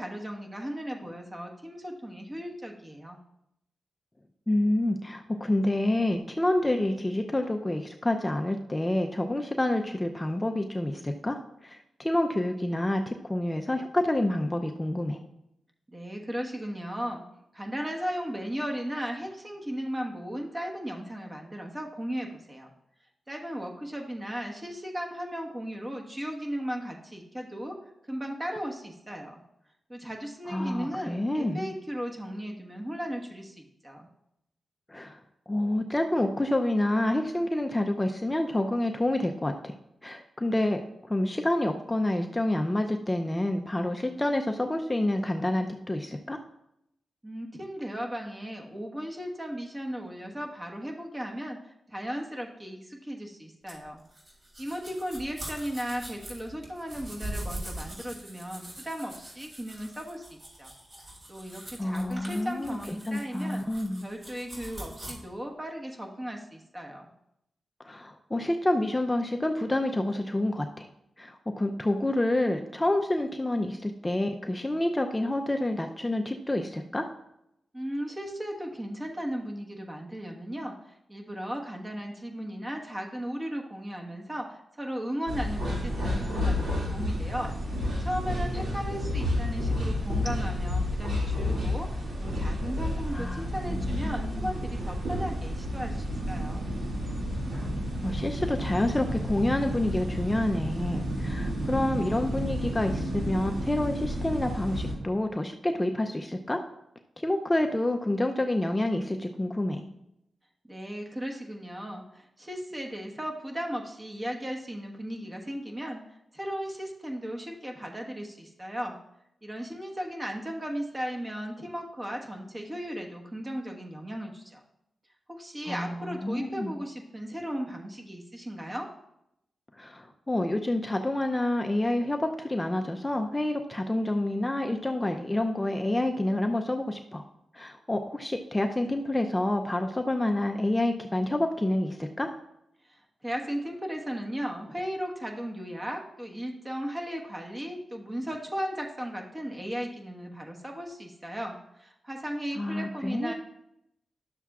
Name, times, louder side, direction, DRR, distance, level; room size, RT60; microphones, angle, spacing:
voice 1, 0.0-3.2 15.9-17.2 17.5-22.7 23.3-27.8 28.1-29.4 29.9-34.1 47.2-54.0 54.6-60.7 61.3-63.6 64.0-67.1 77.7-96.6 110.6-116.0 116.3-119.0 119.4-124.6 125.3-128.9 142.9-153.3, equal, 20° right, 1 dB, 1.3 m, -36 dB
voice 2, 4.5-15.2 30.5-31.7 34.9-35.2 35.5-39.8 40.0-40.8 41.1-46.4 61.8-64.1 67.8-70.9 71.2-77.1 93.1-94.6 97.5-97.7 98.0-106.6 107.2-109.9 125.7-126.8 129.7-137.2 137.5-142.4 152.5-153.3, left 1 dB, 20° left, 4 dB, 0.5 m, -28 dB
sound 1, 53.7-65.1, right 1 dB, 40° right, 3.0 m, -42 dB
sound 2, 85.3-104.9, left 1 dB, 80° right, 2.2 m, -31 dB
11.0 x 7.0 x 2.4 m, 0.81 s
cardioid pair, 60°, 0 cm